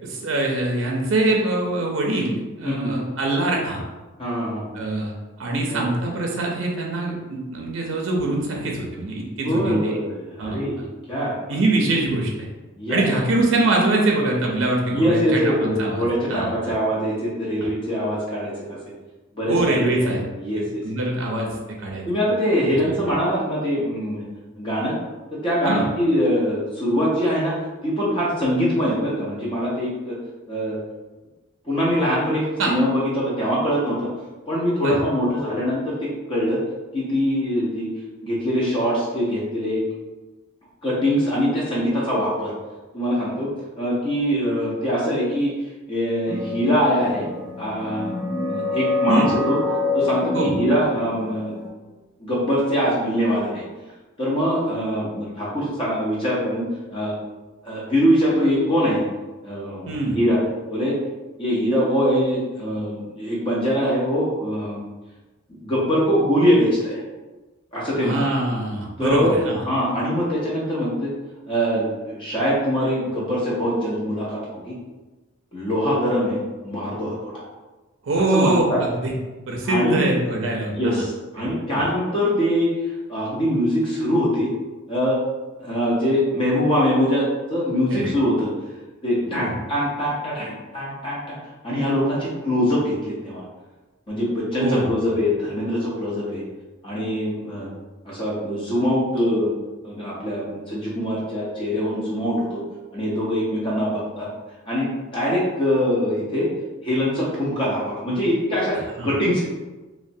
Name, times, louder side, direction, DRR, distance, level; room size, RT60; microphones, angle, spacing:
voice 1, 0.0-3.8 4.7-5.1 5.4-9.9 10.4-10.6 11.5-12.5 12.9-16.5 17.6-17.7 19.5-20.2 20.8-22.0 22.8-22.9 25.6-25.8 32.6-32.7 34.8-35.0 49.1-49.3 50.3-50.5 59.9-60.2 68.0-69.6 78.0-79.1 79.5-81.0 81.4-81.8 87.9-88.1 89.4-89.5 94.6-94.9 109.0-109.1, right 2 dB, 70° right, 0 dB, 0.4 m, -23 dB
voice 2, 4.2-4.7 5.7-5.9 9.4-10.8 11.1-11.6 12.8-13.1 14.9-18.9 19.4-21.0 22.1-24.2 24.6-24.9 25.3-30.2 30.5-30.8 31.7-34.1 34.5-36.6 36.9-37.9 38.2-39.9 40.8-42.5 42.9-43.5 43.8-45.5 45.9-47.3 47.6-48.1 48.5-49.6 49.9-51.5 52.2-53.6 54.2-56.6 56.9-57.1 57.6-59.0 59.4-60.4 60.7-61.0 61.4-64.8 65.6-67.0 67.7-68.2 69.0-71.1 71.5-74.7 75.5-77.4 78.3-78.8 79.6-80.1 80.5-82.7 83.1-84.5 84.9-85.2 85.6-88.5 89.0-91.4 91.6-93.4 94.1-96.4 96.8-97.7 98.0-99.5 99.8-102.6 102.9-104.3 104.7-106.5 106.8-108.8 109.0-109.4, equal, 25° left, -7 dB, 0.5 m, -23 dB
sound 1, 46.2-51.7, left 3 dB, 20° right, 0.7 m, -27 dB
2.9 x 2.0 x 2.6 m, 1.2 s
head